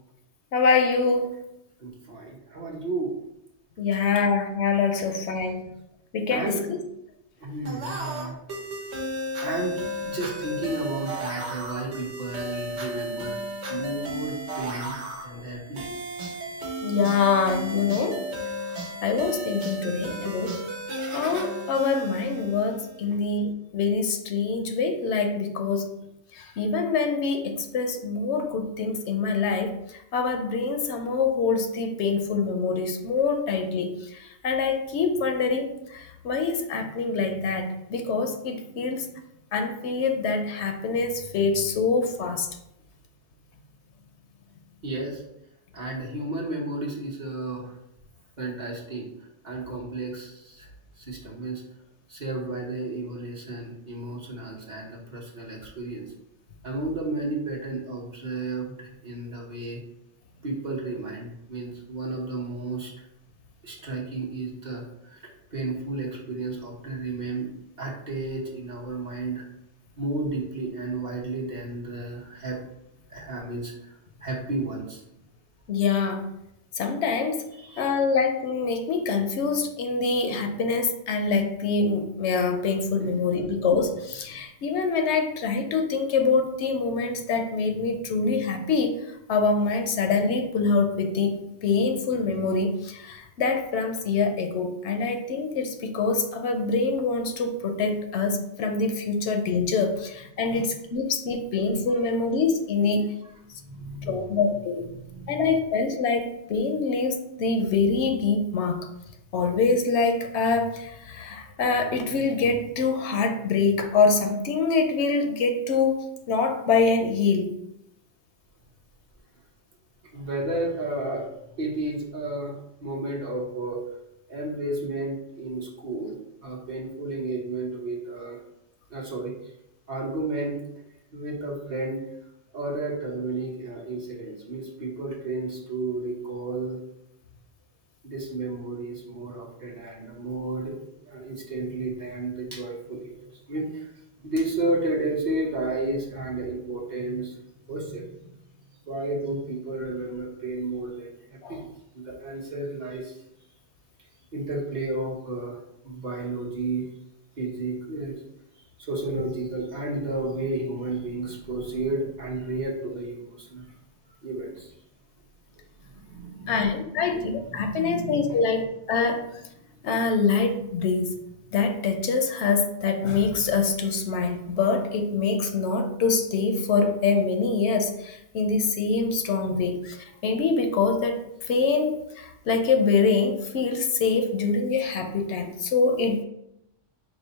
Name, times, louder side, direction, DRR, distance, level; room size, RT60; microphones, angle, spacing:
voice 1, 0.5-1.5 3.8-5.7 6.1-6.8 16.8-18.2 19.0-20.6 21.1-25.9 26.3-39.1 39.5-42.5 75.7-76.3 76.8-77.5 77.8-89.0 89.3-103.1 104.1-104.9 105.3-108.9 109.3-117.5 151.4-151.6 166.5-169.3 169.8-171.1 171.5-186.2, left 4 dB, 80° left, 6 dB, 0.9 m, -25 dB
voice 2, 1.8-3.1 5.0-5.1 6.3-6.6 7.4-8.4 9.4-13.4 13.7-14.9 15.2-16.0 44.8-45.2 45.7-47.8 48.4-49.1 49.4-50.7 51.0-51.6 52.1-56.0 56.6-59.8 60.4-62.9 63.6-65.2 65.5-67.5 67.8-69.4 70.0-72.6 73.1-73.9 74.2-75.0 77.6-77.9 83.0-83.1 100.5-100.6 101.9-102.0 103.6-104.4 104.9-105.4 120.1-121.3 121.6-123.8 124.3-128.4 128.9-129.3 129.9-130.6 131.1-132.0 132.5-136.8 138.0-140.8 141.0-143.9 144.2-147.4 147.7-148.3 148.9-151.7 151.9-153.2 154.3-155.6 155.8-156.9 157.4-158.1 158.8-163.7 164.2-164.7 165.9-168.4, right 2 dB, 45° right, -3 dB, 1.0 m, -32 dB
Nichols Omni Music Box - If You're Happy And You Know It, 7.7-23.1, equal, 75° right, 1.2 m, -34 dB
5.0 x 2.0 x 3.9 m, 0.81 s
omnidirectional pair, 1.2 m